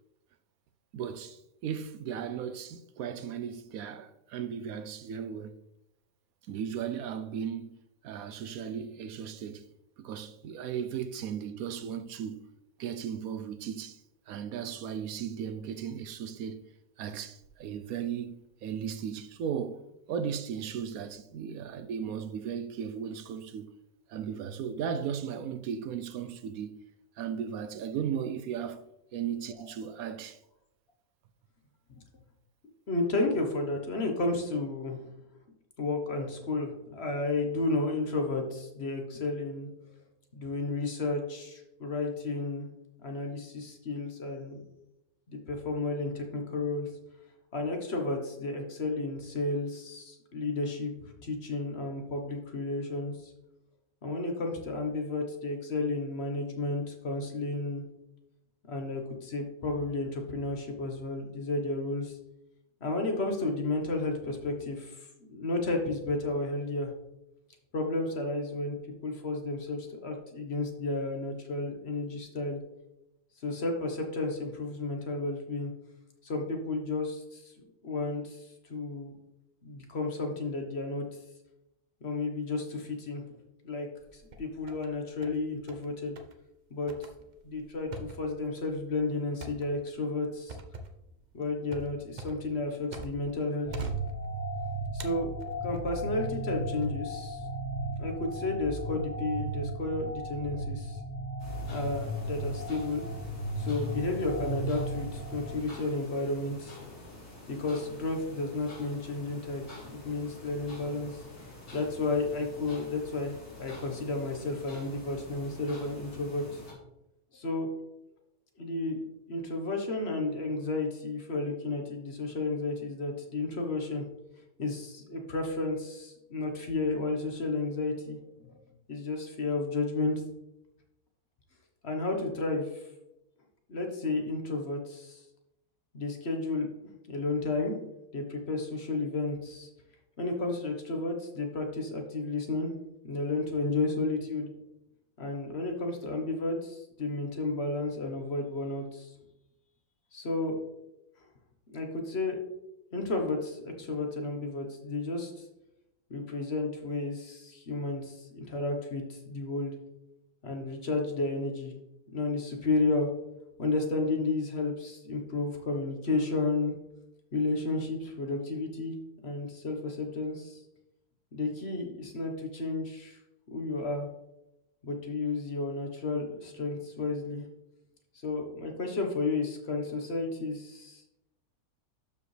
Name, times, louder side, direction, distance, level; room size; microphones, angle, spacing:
voice 1, 0.9-5.5 6.5-9.7 10.0-12.5 12.8-16.6 17.0-19.8 20.1-23.7 24.1-26.8 27.2-28.8 29.1-30.4, right 8 dB, 75° right, 1.0 m, -36 dB
voice 2, 32.9-35.0 35.8-39.7 40.3-42.7 43.0-44.6 45.3-46.9 47.5-53.3 54.0-57.8 58.7-62.2 62.8-66.9 67.7-68.8 69.0-72.6 73.4-75.7 76.2-77.5 77.8-79.1 79.6-81.0 82.0-83.2 83.6-83.9 84.1-86.2 86.7-86.9 87.4-90.6 91.3-93.9 94.9-95.3 95.6-97.5 98.0-101.0 101.7-103.0 103.6-106.8 107.5-109.6 109.9-111.2 111.7-116.6 117.3-117.7 118.6-124.0 124.6-128.2 128.4-128.5 128.9-130.2 131.8-132.9 133.7-135.2 135.9-137.8 138.1-139.7 140.2-142.7 143.0-144.5 145.2-149.1 150.1-150.6 151.7-152.4 152.9-155.5 156.1-159.7 160.4-161.7 162.1-163.1 163.6-166.7 167.3-169.0 169.2-170.6 171.3-173.2 173.5-174.1 174.8-177.4 178.2-181.0, left 3 dB, 45° left, 1.3 m, -32 dB
sound 1, 84.0-84.9 85.2-85.9 86.2-86.4 86.9-93.4 93.7-94.6 95.0-95.9 96.5-96.9, right 3 dB, 45° right, 0.6 m, -44 dB
sound 2, 93.7-105.5, right 1 dB, 15° right, 0.9 m, -35 dB
sound 3, 101.4-116.7, left 1 dB, 80° left, 4.0 m, -48 dB
12.0 x 5.0 x 3.3 m
omnidirectional pair, 1.6 m